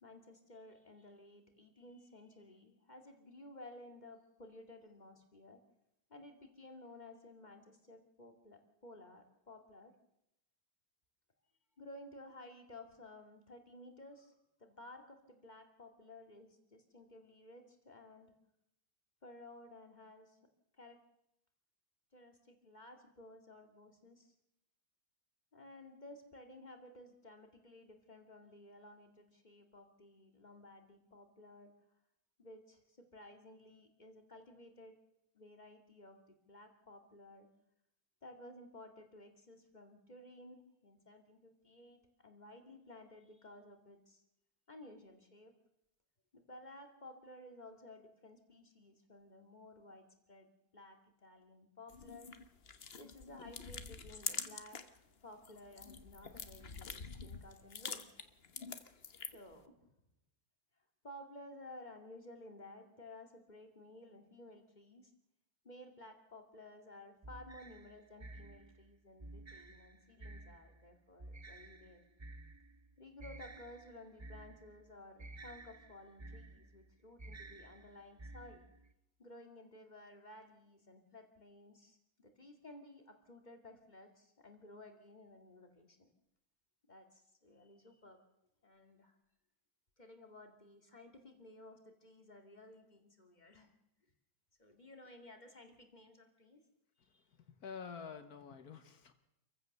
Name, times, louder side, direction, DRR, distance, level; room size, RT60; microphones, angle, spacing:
voice 1, 0.0-5.6 6.1-9.9 11.8-18.3 19.2-20.4 20.7-21.0 22.1-24.3 25.5-32.0 32.4-35.0 35.3-37.5 38.2-44.2 44.7-45.5 46.3-50.5 50.7-52.3 53.0-58.0 58.9-59.0 59.3-60.0 60.7-65.1 65.6-72.0 73.0-78.7 79.2-86.1 86.9-88.2 88.6-89.2 90.0-93.7 94.6-96.6 97.0-97.3, left 1 dB, 30° left, 5 dB, 2.4 m, -55 dB
sound 1, 51.9-55.0 55.3-59.5, left 5 dB, 45° left, 1.3 m, -46 dB
sound 2, 67.2-78.9, right 2 dB, 25° right, 0.6 m, -53 dB
voice 2, 97.4-99.1, left 6 dB, 80° left, 8 dB, 1.9 m, -48 dB
27.5 x 15.0 x 6.7 m, 0.84 s
omnidirectional pair, 1.6 m